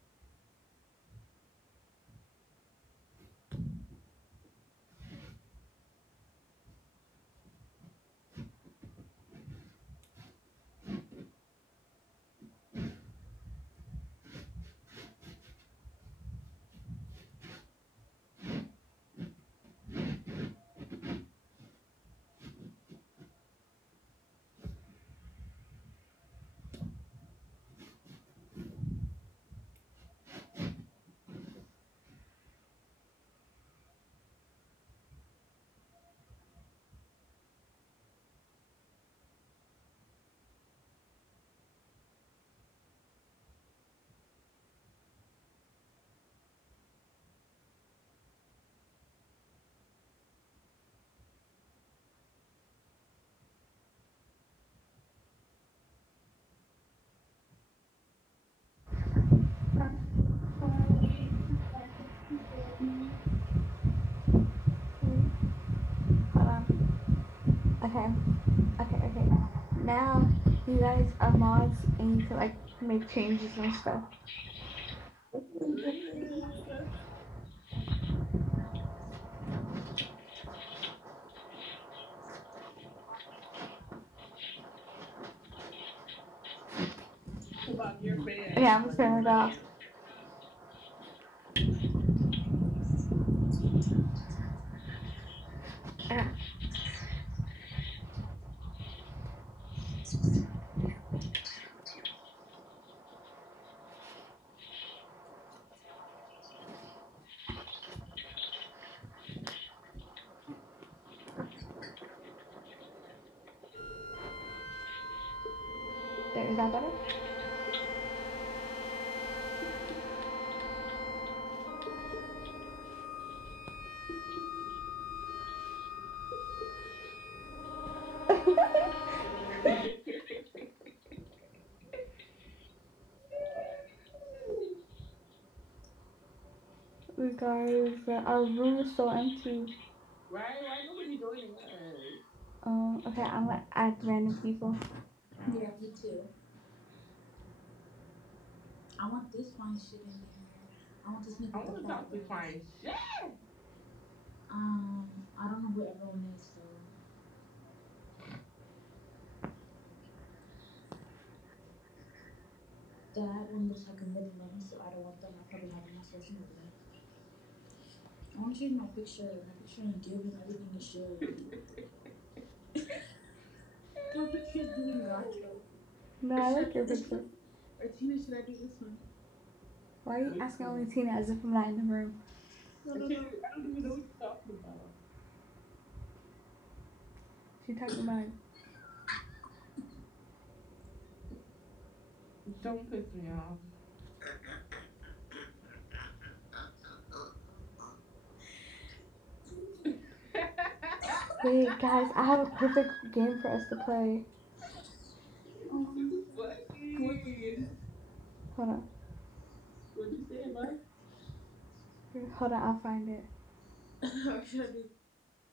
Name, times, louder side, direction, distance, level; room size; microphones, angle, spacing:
voice 1, 5.0-5.3 8.3-8.4 9.3-9.6 10.2-10.3 10.8-11.2 12.7-13.0 14.2-15.5 16.9-17.6 18.4-18.6 19.2-19.3 19.9-20.5 20.8-21.2 22.4-22.7 24.6-24.7 26.8-26.9 27.8-28.2 28.5-29.1 30.3-30.7 31.3-31.5 58.9-63.0 63.3-74.2 74.6-76.3 76.5-80.9 81.4-87.5 88.0-101.5 102.6-104.4 104.7-107.1 107.5-108.2 109.1-109.6 110.1-113.5 113.8-114.6 116.3-116.9 127.9-128.0 128.3-129.8 133.3-133.7 134.4-134.7 137.2-139.7 142.7-145.0 159.4-159.5 160.6-160.8 161.0-161.5 162.1-162.3 176.2-177.2 180.1-182.1 187.7-188.3 193.6-193.7 201.4-204.2 208.5-208.8 212.1-213.2, right 1 dB, 15° right, 0.6 m, -32 dB
voice 2, 60.6-61.3 61.7-63.2 75.6-76.9 87.7-89.0 89.2-89.6 95.1-95.2 106.3-106.4 129.6-129.9 130.3-130.4 131.9-132.4 133.3-133.8 134.2-134.8 140.3-142.2 145.3-145.6 151.5-153.4 158.2-158.4 171.2-171.3 172.9-173.0 173.4-173.5 173.9-175.5 180.2-180.9 182.9-184.9 192.6-193.6 198.7-198.8 199.8-203.9 204.6-204.8 205.5-205.8 206.4-207.7 209.9-210.8, right 1 dB, 5° left, 3.0 m, -42 dB
voice 3, 74.3-75.3 75.8-76.7 76.9-78.1 79.2-80.9 81.3-82.1 82.5-83.9 84.2-85.1 85.4-86.9 87.4-87.7 88.5-88.7 89.4-89.6 90.0-91.2 91.8-91.9 93.8-93.9 94.7-95.8 96.3-98.3 98.6-100.2 101.1-104.0 104.5-108.7 109.2-109.7 111.1-111.6 111.8-112.3 112.6-112.8 113.0-113.1 113.7-113.8 114.8-115.3 115.9-116.4 117.0-117.3 117.7-117.8 118.1-118.2 121.7-121.8 123.2-123.5 124.7-124.8 125.5-125.9 126.8-127.2 127.6-128.3 129.4-130.4 132.5-132.7 133.8-133.9 136.7-136.8 137.7-137.8 138.1-140.3 140.6-141.1 141.7-143.3 144.0-144.5 144.7-145.0 145.4-152.4 153.7-161.4 161.6-162.4 162.7-171.5 172.0-173.1 173.4-177.3 177.6-179.0 180.2-180.3 182.3-183.3 183.8-183.9 185.1-192.5 193.9-199.0 199.4-199.9 201.0-201.4 204.5-206.6 207.0-207.7 208.0-208.8 209.3-210.0 211.1-212.4 213.6-214.9, left 1 dB, 55° left, 2.0 m, -45 dB
sound 1, 113.7-129.9, left 3 dB, 40° left, 2.1 m, -39 dB
8.5 x 6.3 x 2.7 m
head